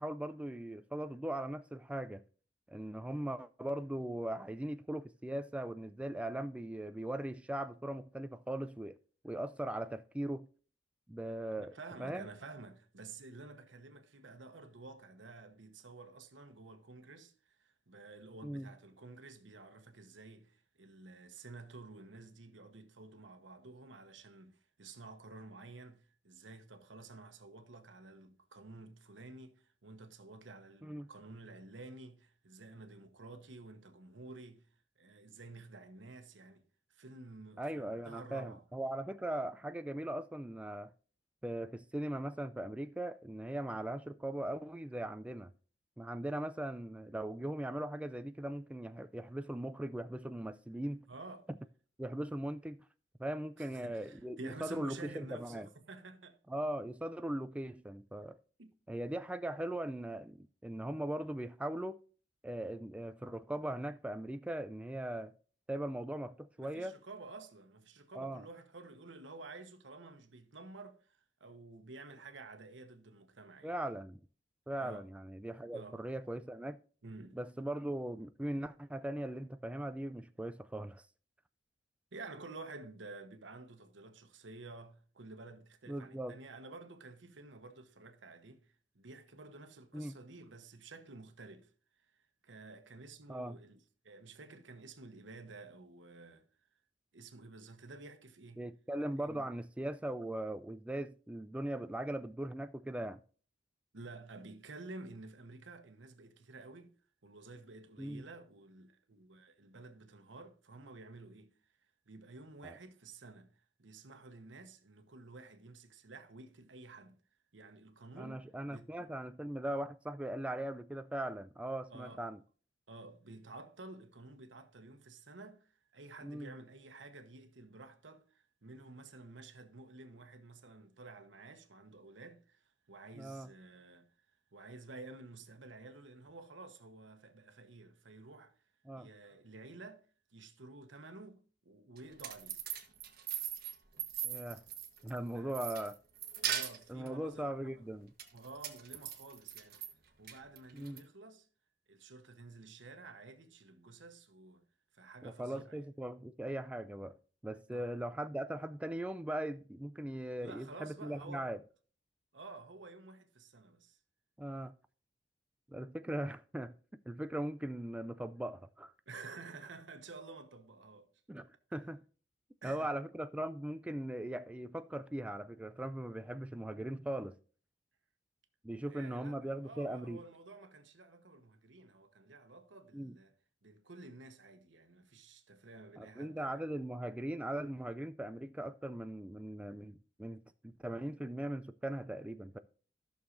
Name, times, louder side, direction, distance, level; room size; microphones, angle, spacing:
voice 1, 0.0-2.2 2.7-9.0 9.2-10.5 11.1-11.7 12.0-12.3 18.4-18.7 30.8-31.1 37.6-40.9 41.4-45.5 46.0-51.0 51.5-51.6 52.0-52.8 53.2-55.7 56.5-58.4 58.9-62.0 62.4-65.3 65.7-67.0 68.1-68.4 73.6-74.2 74.7-76.8 77.3-81.0 85.9-86.4 89.9-90.2 93.3-93.6 98.6-103.2 108.0-108.3 112.6-112.7 118.2-122.4 126.2-126.5 133.2-133.5 138.9-139.1 144.2-144.6 145.0-146.0 146.9-148.1 150.7-151.1 155.2-157.1 157.4-161.6 164.4-164.7 165.7-168.9 171.3-172.0 172.6-177.4 178.6-180.2 182.9-183.2 186.0-192.6, right 1 dB, 5° right, 0.3 m, -39 dB
voice 2, 11.6-34.7 35.0-36.6 36.9-38.6 51.1-51.5 53.6-56.4 58.6-58.7 66.6-73.7 74.8-75.1 75.7-76.0 77.0-77.4 82.1-91.7 92.4-96.5 97.1-98.6 99.0-99.5 103.9-107.0 107.2-111.5 112.1-113.5 113.8-117.1 117.5-119.1 121.9-122.2 122.9-132.6 132.9-134.1 134.5-138.5 138.9-140.0 140.3-142.6 145.3-145.6 146.4-147.8 148.3-149.8 150.2-151.5 151.9-154.7 154.9-155.8 157.7-157.9 160.4-161.5 162.3-164.0 169.1-171.1 172.6-172.9 178.8-183.3 183.6-186.6, right 3 dB, 85° right, 1.0 m, -51 dB
sound 1, 142.0-145.2 145.5-147.1 148.2-149.9 150.3-151.0, right 10 dB, 55° right, 1.2 m, -39 dB
14.0 x 6.4 x 2.6 m
head